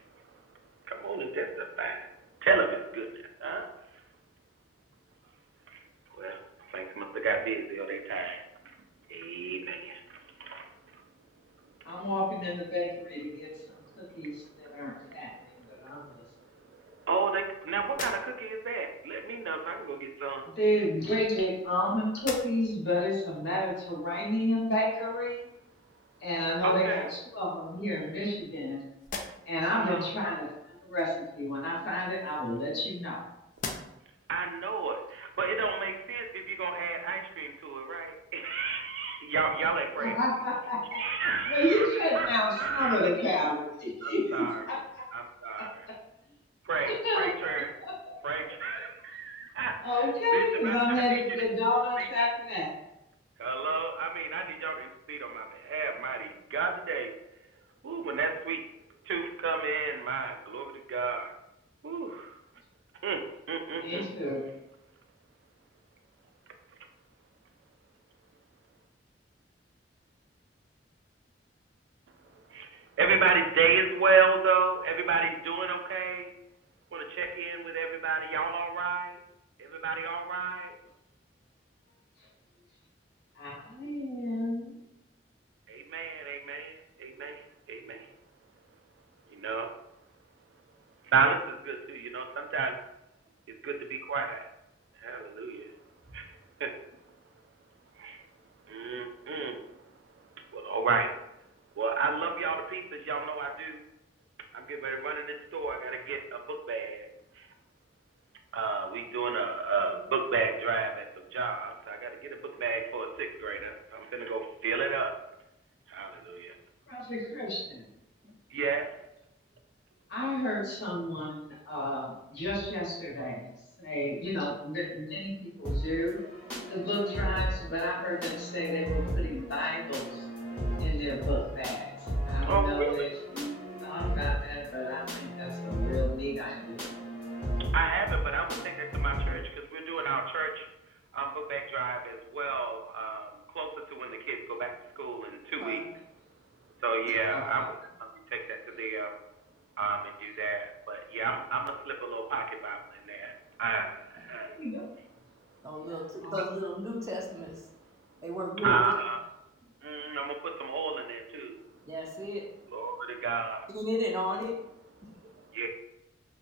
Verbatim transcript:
Come on and testify. Tell them it's goodness, huh? Well, things must have got busy all their time. Amen. I'm walking in the bakery to get some cookies that aren't happening, but I'm just... Oh, they, now what kind of cookie is that? Let me know so I can go get some. They're great almond cookies, but it's a Mediterranean bakery. And I know okay. They got two of them here in Michigan. And I've been trying to find the recipe. When I find it, I will let you know. I know it. But it don't make sense if you're going to add ice cream to it, right? y'all y'all ain't crazy. Well, you cut down some of the calories. I'm sorry. I'm sorry. Pray. Pray, church. Pray, church. Okay. We're going to have to get donuts after that. Hello? I mean, I need y'all to speak on my behalf. Mighty God today. Ooh, when that sweet tooth come in, my glory to God. Ooh. Mm, mm, mm, mm. It's good. Everybody's day is well, though. Everybody's doing okay. Want to check in with everybody. Y'all all right? Everybody all right? I am. Amen, amen, amen, amen. You know, silence is good too. You know, sometimes it's good to be quiet. Hallelujah. mm-hmm. Well, all right. Well, I love y'all to pieces. Y'all know I do. I'm getting ready to run in this store. I got to get a book bag. Uh, we doing a, a book bag drive at some jobs. I got to get a book bag for a sixth grader. I'm going to go fill it up. Hallelujah. Pastor Christian. Yes? I heard someone uh, just yesterday say, you know, many people do the book drives, but I heard them say they were putting Bibles in their book bags. I don't oh, know really? if you thought about that, but I think that's a real neat idea. I haven't, but I would take that to my church because we're doing our church um, book bag drive as well, um, closer to when the kids go back to school in two weeks. So yeah, uh, I would um, take that to them um, and do that. But yeah, I'm, I'm gonna slip a little pocket Bible in there. Uh, you know, those little, those little New Testaments, they work good. Uh, mm, I'm gonna put some oil in there too. That's it. Glory to God. In it and on it. Yeah.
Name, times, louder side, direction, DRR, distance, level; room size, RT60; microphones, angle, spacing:
voice 1, 0.9-2.1 2.4-3.1 3.4-3.7 5.7-5.8 6.1-8.7 9.1-10.7 10.9-11.0 13.8-14.0 14.7-15.2 15.7-15.9 16.3-20.5 26.6-27.1 29.7-30.1 34.3-40.1 40.9-42.3 42.6-43.1 44.0-44.6 45.1-45.7 46.7-47.7 48.2-50.8 51.1-51.2 52.0-52.1 53.4-57.1 57.8-58.6 59.1-61.3 61.8-62.3 63.0-63.2 63.5-64.1 72.5-76.3 76.9-79.2 79.6-80.7 85.7-88.1 89.3-89.7 91.0-92.8 93.6-93.7 94.1-94.5 95.0-95.7 96.1-96.3 96.6-96.7 98.0-98.2 98.7-99.9 100.5-101.1 101.8-103.8 104.5-107.1 107.4-107.5 108.5-115.1 115.9-116.6 118.5-118.9 132.3-133.1 137.6-140.7 141.1-143.3 143.5-145.9 146.8-147.6 148.3-149.1 149.8-154.6 156.4-156.5 158.6-159.2 159.8-161.6 162.7-163.7 165.5-165.7, right 5 dB, 85° right, 6 dB, 0.3 m, -32 dB
voice 2, 11.8-13.5 14.0-16.2 20.6-25.5 26.2-28.8 29.5-30.5 30.8-33.2 40.0-41.0 41.5-44.5 46.8-47.5 47.8-48.1 48.7-48.8 49.8-52.7 63.8-64.5 83.4-84.7 116.9-117.8 120.1-123.4 123.8-126.2 126.7-130.2 130.8-131.9 132.3-136.9 147.3-147.4 154.4-154.8 155.7-156.4, left 1 dB, 70° left, -5 dB, 1.1 m, -31 dB
sound 1, 17.8-18.7 19.8-20.0 20.9-21.8 22.1-22.9 23.4-23.5 26.1-26.2 26.7-27.3 27.9-28.7 29.0-29.7 31.7-33.2 33.5-34.2, left 4 dB, 50° left, 0.3 m, -42 dB
sound 2, 125.6-139.4, equal, 10° left, 0.9 m, -34 dB
voice 3, 145.6-145.9 155.6-157.6 158.2-159.0 161.8-162.4 163.7-164.5, equal, 15° right, -1 dB, 0.4 m, -34 dB
2.7 x 2.2 x 2.6 m, 0.85 s
head